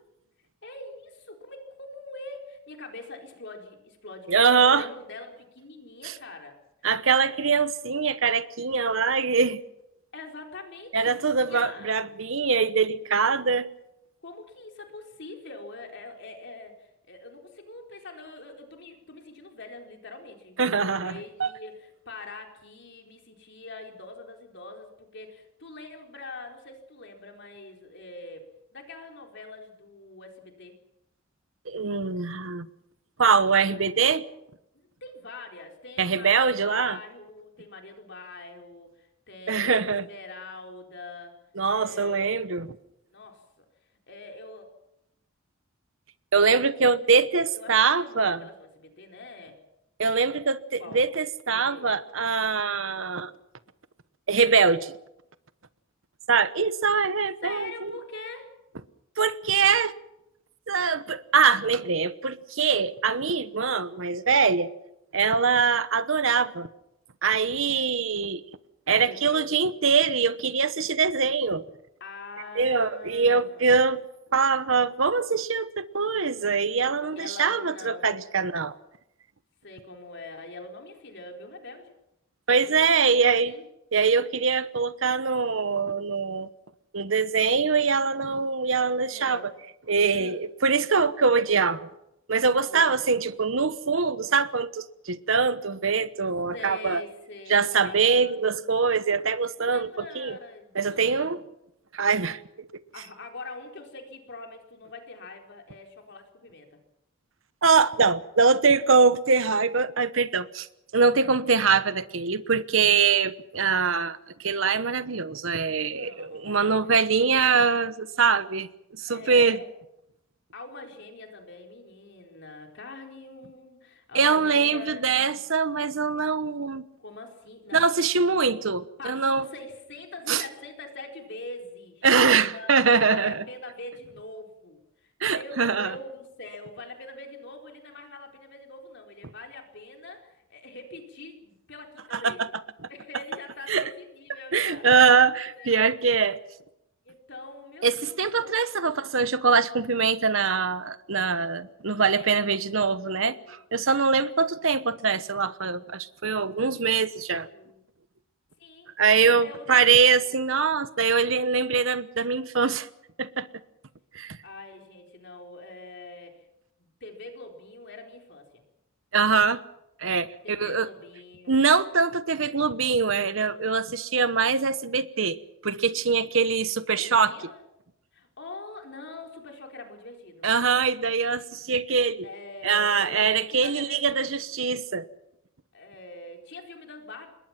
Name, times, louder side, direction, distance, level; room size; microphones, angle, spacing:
voice 1, 0.6-6.5 7.0-7.4 10.1-11.9 14.2-30.7 33.3-33.8 35.0-41.4 41.7-42.2 43.1-43.6 44.1-44.7 47.5-49.6 50.8-51.1 51.5-51.9 57.4-58.5 68.9-69.5 72.0-73.9 77.0-78.1 79.6-81.9 82.5-83.7 89.1-89.5 90.1-90.4 92.7-93.3 96.5-98.4 99.6-101.3 102.9-106.8 115.9-116.7 119.1-119.7 120.5-125.4 127.0-127.9 129.0-132.1 132.5-142.4 142.9-144.9 145.6-145.9 147.1-148.8 152.1-152.5 153.1-154.3 156.7-157.1 157.4-157.8 158.6-158.9 159.2-160.4 164.4-166.5 166.8-168.6 170.4-171.7 177.0-177.6 178.1-180.5 182.2-184.4 185.7-187.3, left 2 dB, 60° left, 4.2 m, -43 dB
voice 2, 4.3-4.8 6.8-9.6 10.9-13.7 20.6-21.5 31.7-32.7 33.2-34.2 36.0-37.0 39.5-40.1 41.6-42.7 46.3-48.4 50.0-53.3 54.3-54.9 56.3-57.9 59.2-59.9 60.7-64.7 65.1-66.7 67.2-68.4 68.9-71.6 72.5-74.0 74.3-78.8 82.5-83.6 83.9-86.5 86.9-89.4 89.9-91.9 92.3-97.0 97.5-100.4 100.7-101.4 101.9-102.7 107.6-110.7 110.9-114.2 114.4-118.7 119.0-119.6 124.1-126.9 127.7-129.4 130.3-130.4 132.0-133.4 135.2-135.9 142.1-142.5 143.7-143.8 144.5-146.4 147.8-157.5 159.0-162.9 163.2-163.5 164.1-164.4 169.1-169.6 170.0-170.9 171.5-175.4 175.6-177.3 180.4-182.3 182.6-185.1, right 5 dB, 70° right, 1.1 m, -23 dB
26.5 x 21.5 x 5.9 m
head